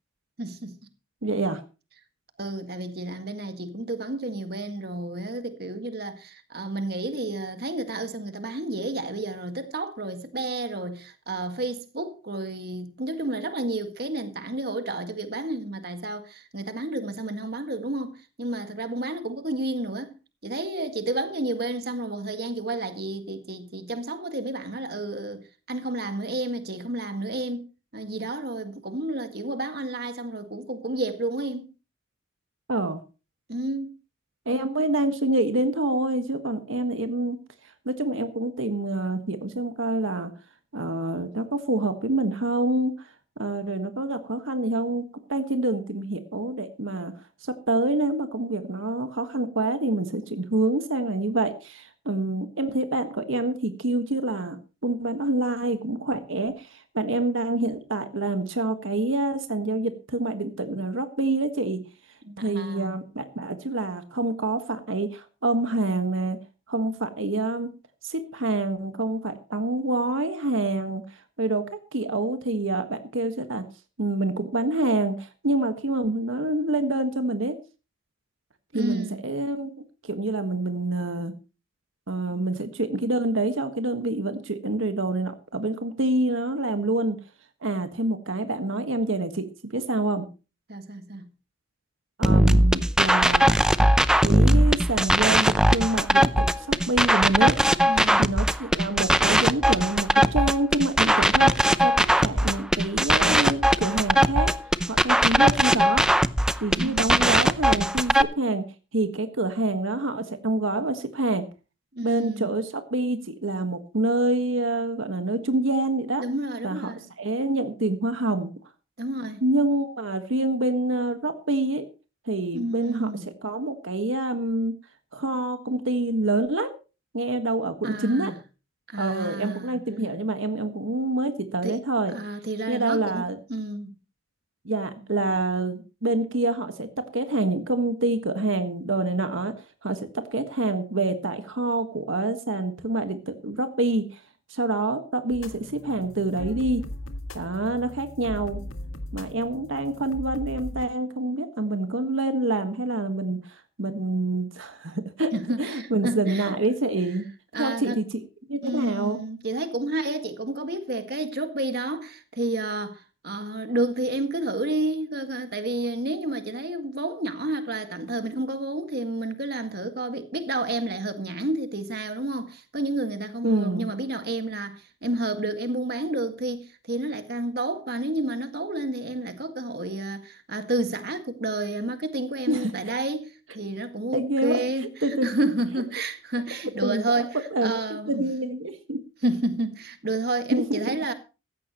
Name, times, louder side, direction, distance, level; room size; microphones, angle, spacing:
voice 1, 0.4-0.8 2.4-20.2 20.4-31.7 33.5-34.0 62.2-63.0 78.7-79.2 82.3-82.5 90.7-91.3 97.8-98.3 106.7-107.3 111.9-112.5 116.2-117.0 119.0-119.4 122.5-123.3 127.8-128.4 128.9-129.8 131.6-131.8 132.1-133.2 133.5-133.9 155.3-156.5 157.5-158.0 158.6-187.3 187.6-188.2 189.2-191.1, right 2 dB, 50° right, 1.8 m, -30 dB
voice 2, 1.2-1.6 32.7-33.0 34.4-37.4 37.8-40.3 40.7-43.1 43.4-47.1 47.4-61.8 62.4-66.4 66.7-67.7 68.0-71.0 71.4-71.6 71.9-73.6 74.0-77.6 78.7-79.7 80.0-81.3 82.1-87.2 87.6-90.3 92.2-93.5 94.2-97.6 98.2-101.5 101.8-101.9 102.2-104.5 104.8-106.1 106.6-108.6 108.9-111.4 112.0-116.2 116.6-116.9 117.2-118.5 119.4-121.9 122.2-123.1 123.4-124.7 125.1-126.8 127.1-128.3 129.0-132.2 132.7-133.4 134.6-136.9 137.1-139.5 139.8-144.2 144.5-146.8 147.3-148.6 149.1-153.4 153.8-155.3 155.6-157.2 157.6-158.2 158.5-159.2 173.4-173.9 182.5-182.7 184.1-184.6 185.0-185.2 186.8-187.2 187.5-187.8 188.1-189.0 190.5-191.0, right 2 dB, 80° right, 1.6 m, -26 dB
sound 1, 92.2-108.2, equal, 5° right, 0.6 m, -20 dB
sound 2, 145.3-150.9, left 1 dB, 80° left, 1.9 m, -38 dB
16.0 x 14.5 x 3.0 m
head